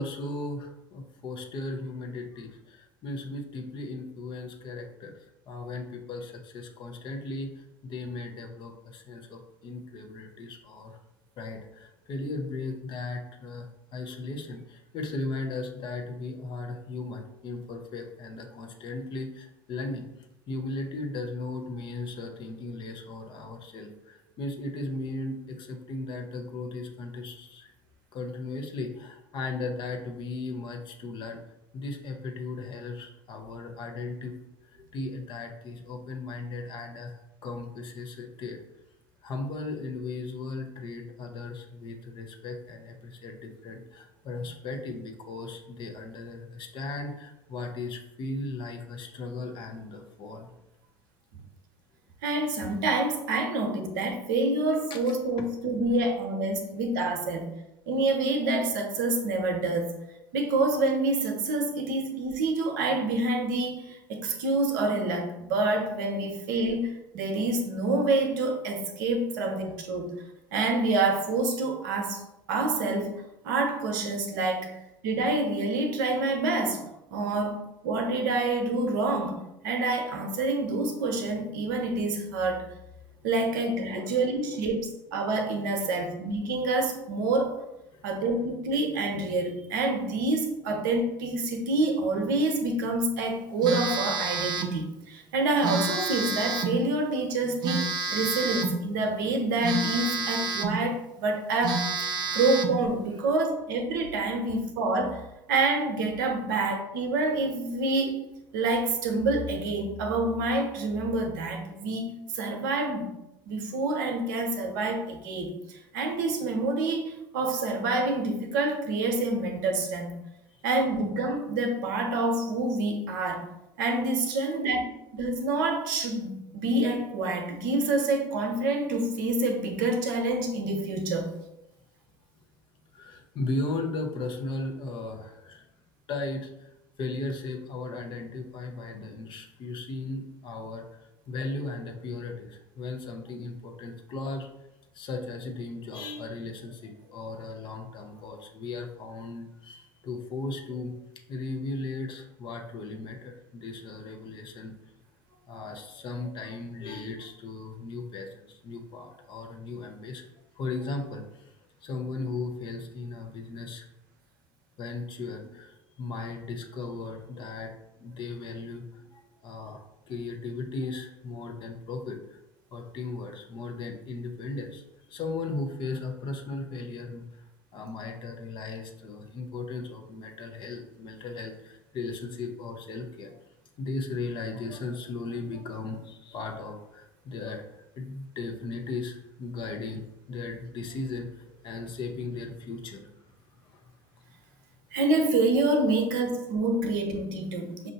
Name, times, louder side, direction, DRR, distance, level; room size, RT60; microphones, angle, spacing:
voice 1, 0.0-11.0 11.4-27.7 28.1-31.4 31.7-34.4 34.6-38.6 39.2-50.5 54.9-55.1 83.9-84.2 84.5-84.6 85.8-86.1 87.9-88.2 102.2-102.4 106.5-106.6 120.5-120.7 124.4-124.7 132.9-135.7 136.1-144.5 144.9-151.0 151.3-154.9 155.5-161.5 161.8-163.9 164.8-172.4 172.7-174.8 175.1-183.4 183.8-187.6 188.0-193.3 193.6-193.9, left 3 dB, 50° left, 3 dB, 0.8 m, -37 dB
voice 2, 52.2-57.5 57.9-59.9 60.3-70.1 70.5-72.2 72.5-73.1 73.4-74.7 75.0-79.4 79.6-82.7 83.2-87.6 88.0-105.2 105.5-108.2 108.5-113.1 113.5-120.1 120.6-123.5 123.8-124.8 125.1-131.3 194.9-197.9, right 2 dB, 75° right, 4 dB, 0.7 m, -27 dB
Telephone, 93.6-94.8 95.6-96.8 97.6-98.8 99.6-100.8 101.2-101.3 101.6-102.8, right 4 dB, 40° right, 0.6 m, -29 dB
5.6 x 2.5 x 2.8 m, 0.89 s
hypercardioid pair, 70°, 11 cm